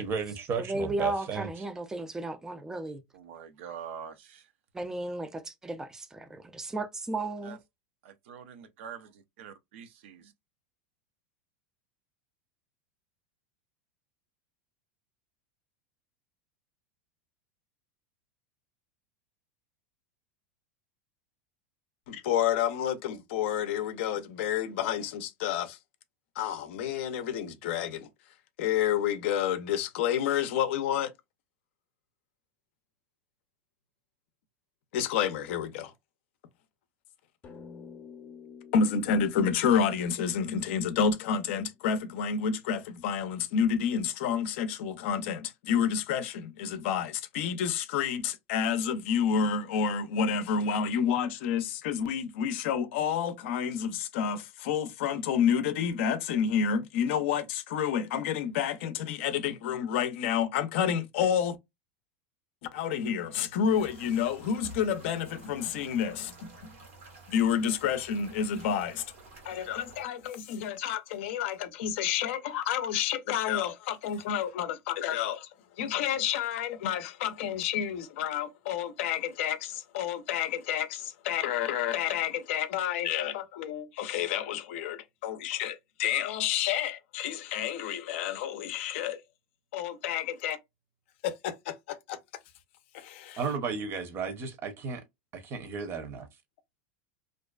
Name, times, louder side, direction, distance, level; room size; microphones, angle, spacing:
voice 1, 0.0-1.5 93.4-95.0 95.3-96.3, right 6 dB, 35° right, 0.7 m, -33 dB
voice 2, 0.6-3.0 4.7-7.6, right 2 dB, 10° right, 0.3 m, -34 dB
voice 3, 3.1-4.5 7.4-7.6 8.0-9.9, right 8 dB, 75° right, 0.5 m, -44 dB
voice 4, 22.1-25.8 26.4-28.1 28.6-31.1 34.9-35.9 38.7-61.6 62.7-66.7 67.3-69.0 69.4-75.5 75.8-89.2 89.7-90.6 91.2-92.2 92.9-93.4, left 8 dB, 70° left, 0.5 m, -29 dB
sound 1, 37.4-42.1, left 6 dB, 25° left, 0.7 m, -51 dB
sound 2, 63.7-70.1, right 3 dB, 90° right, 1.3 m, -52 dB
2.4 x 2.2 x 2.2 m
supercardioid pair, 125°, 7 cm